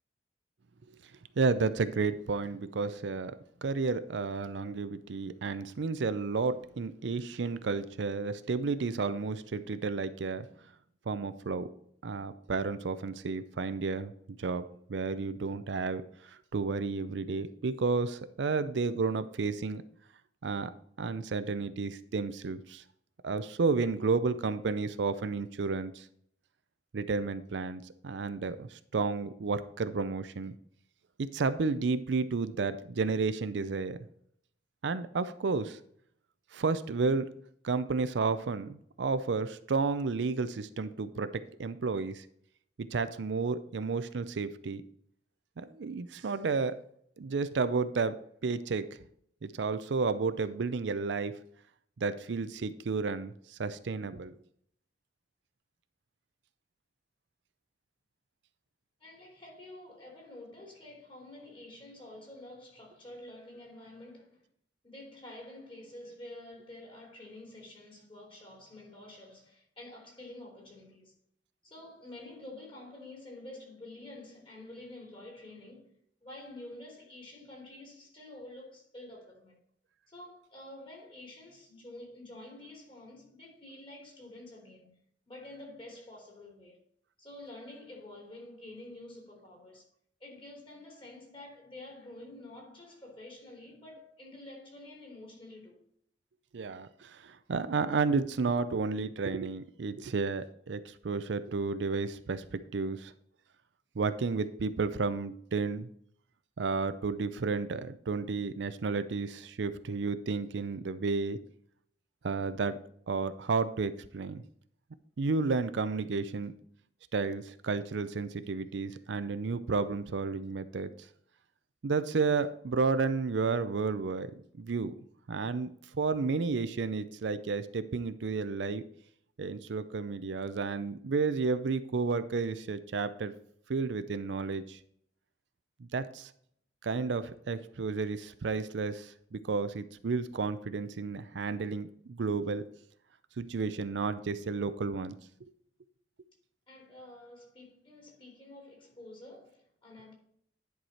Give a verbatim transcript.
Yeah, that's a great point because uh, career uh, longevity and means a lot in Asian culture. Stability is almost treated like a form of love. Uh, parents often say, find a job where you don't have to worry every day because uh, they've grown up facing uh, uncertainties themselves. Uh, so when global companies often insurance retirement plans, and uh, strong worker promotion. It's appeal deeply to that generation desire. And of course, first world companies often offer strong legal system to protect employees, which adds more emotional safety. Uh, It's not a, just about the paycheck. It's also about a building a life that feels secure and sustainable. And like, have you ever noticed like how many Asians also love structured learning environment? They thrive in places where there are training sessions, workshops, mentorships, and upskilling opportunities. So many global companies invest billions annually in employee training, while numerous Asian countries still overlook skill development. So uh, when Asians join, join these firms, they feel like students again, but in the best possible way. So learning, evolving, gaining new superpowers. It gives them the sense that they are growing not just professionally but intellectually and emotionally too. Yeah, Uh, uh, and it's not only training; it's a exposure to diverse perspectives. Working with people from ten uh, to different uh, twenty nationalities shift you think in the way uh, that or how to explain. You learn communication styles, cultural sensitivities, and new problem-solving methods. That's a broaden your worldwide view, and for many Asian, it's like a stepping into a live uh, encyclopedias, and where every coworker is a chapter filled with knowledge. That's kind of exposure is priceless because it builds confidence in handling global situation, not just a local ones. And uh, speaking speaking of exposure, another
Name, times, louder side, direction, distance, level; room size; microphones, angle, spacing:
voice 1, 1.4-3.3 3.6-10.5 11.1-11.7 12.0-14.1 14.4-19.8 20.4-20.7 21.0-22.8 23.2-26.1 26.9-30.5 31.2-34.0 34.8-35.8 36.5-37.3 37.6-42.2 42.8-44.8 45.6-46.8 47.2-48.2 48.4-48.9 49.4-51.3 52.0-54.3 96.5-102.4 102.7-103.1 104.0-105.9 106.6-111.4 112.2-112.8 113.1-114.4 115.2-116.5 117.1-120.9 121.8-124.3 124.6-124.9 125.3-128.8 129.4-133.3 133.7-134.8 135.8-136.3 136.8-142.6 143.4-145.1, right 4 dB, 70° right, 0.5 m, -32 dB
voice 2, 59.0-64.4 64.8-71.1 71.6-79.5 80.1-84.9 85.3-86.8 87.2-89.9 90.2-95.8 146.7-150.1, left 1 dB, 30° left, 3.2 m, -49 dB
10.5 x 4.7 x 4.3 m
head